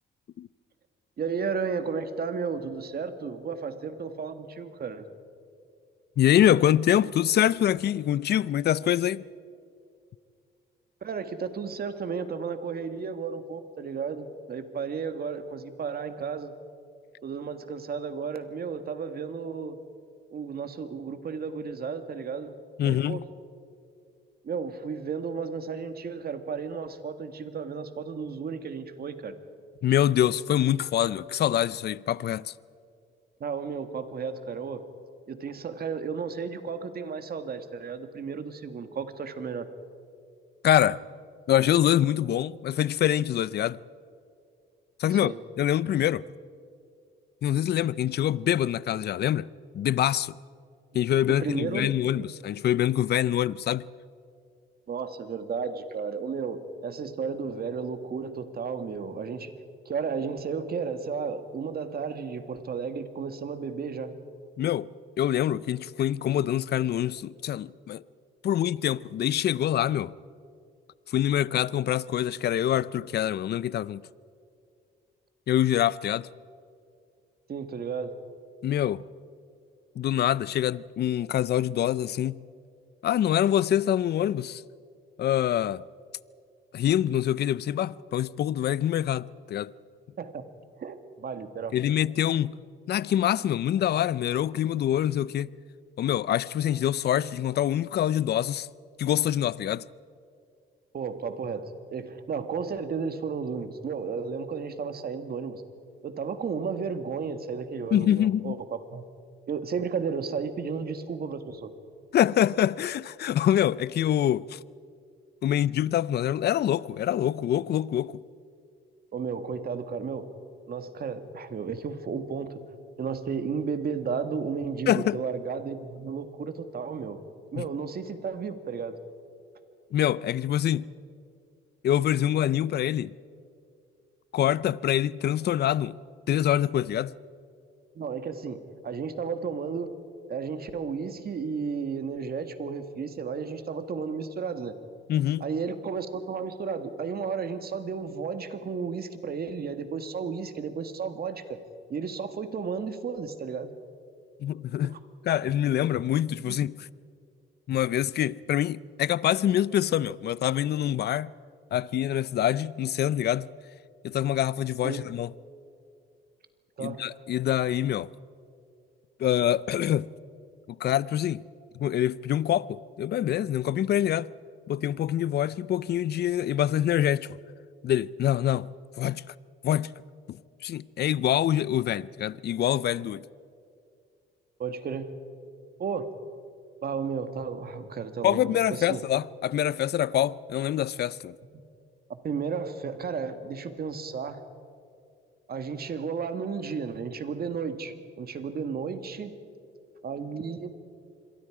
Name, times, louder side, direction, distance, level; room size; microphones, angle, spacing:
voice 1, 1.2-5.1 11.0-16.5 17.2-19.8 20.3-22.6 22.8-23.2 24.4-29.4 33.4-34.8 35.3-39.7 45.1-45.4 51.3-52.3 54.9-59.5 59.9-64.1 77.5-78.2 90.2-90.4 90.8-91.7 100.9-105.6 106.0-108.6 108.9-109.0 109.5-111.7 119.1-120.3 120.7-122.6 123.0-127.2 127.5-129.0 138.0-140.0 140.3-144.8 145.4-151.6 151.9-153.7 154.9-155.0 156.4-156.6 164.8-165.0 166.8-167.0 184.6-185.1 185.8-186.1 186.8-189.0 192.1-194.4 195.5-199.3 200.0-200.7, right 5 dB, 50° right, 1.8 m, -33 dB
voice 2, 6.2-9.2 22.8-23.2 29.8-32.5 40.6-41.0 41.5-43.8 45.0-46.3 47.4-49.5 49.7-50.4 50.9-53.9 64.6-64.9 65.2-68.0 68.4-70.1 71.1-74.0 75.5-76.3 78.6-79.0 80.0-82.4 83.0-84.6 85.2-85.8 86.7-89.7 91.7-92.5 92.9-95.5 96.0-98.7 99.0-99.8 107.9-108.6 112.1-114.6 115.4-118.2 124.9-125.2 127.6-127.7 129.9-130.9 131.8-133.2 134.3-136.0 136.3-137.1 145.1-145.4 154.4-155.0 155.2-156.9 157.7-161.3 161.7-163.5 164.0-165.3 166.8-168.1 169.2-170.1 170.8-171.4 171.8-174.3 174.7-177.4 177.8-178.7 179.0-179.2 179.6-179.9 180.3-183.3 188.2-191.4, left 11 dB, 55° left, 0.5 m, -25 dB
27.0 x 22.5 x 4.9 m
cardioid pair, 90°, 20 cm